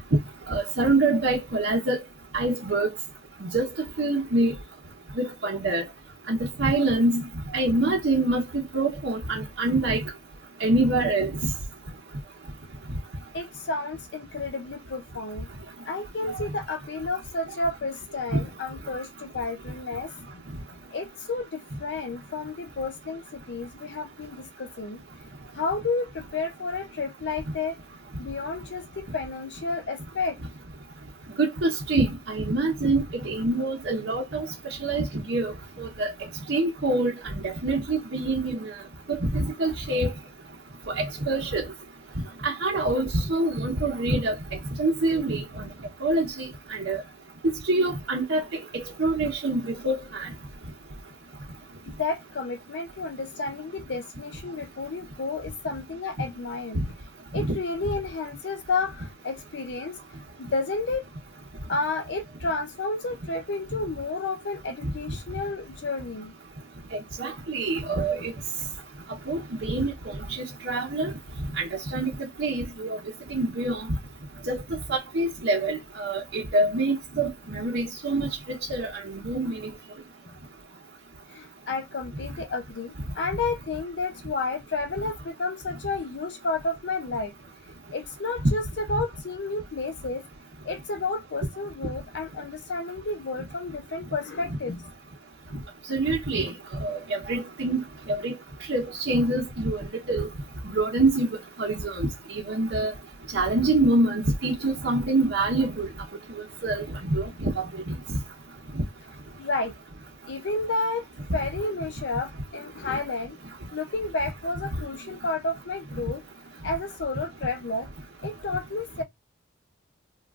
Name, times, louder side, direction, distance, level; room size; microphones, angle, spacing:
voice 1, 0.5-2.0 2.3-2.9 3.4-3.7 4.0-4.6 5.2-5.8 6.3-7.2 7.5-10.0 10.6-11.5 18.3-18.4 31.4-36.1 36.5-38.7 39.1-40.1 40.9-41.7 42.4-44.3 44.8-45.7 46.0-47.0 47.7-48.4 48.7-50.3 57.3-57.6 66.9-68.3 69.3-71.1 71.6-72.1 72.4-73.0 73.3-73.9 74.5-74.6 74.9-79.7 95.9-98.4 98.7-100.3 100.6-102.9 103.3-105.9 106.6-106.8 107.1-108.2, right 2 dB, 80° right, 0.9 m, -26 dB
voice 2, 13.3-15.5 15.9-20.1 20.9-25.0 25.5-27.8 28.2-30.4 52.0-56.8 57.3-60.0 60.4-61.0 61.7-66.3 67.9-68.0 81.3-87.3 87.9-90.2 90.6-94.8 95.5-95.6 109.4-109.7 110.3-111.1 111.3-113.4 113.7-116.2 116.6-117.9 118.2-119.0, left 3 dB, 70° left, 0.5 m, -31 dB
3.7 x 2.4 x 2.4 m
head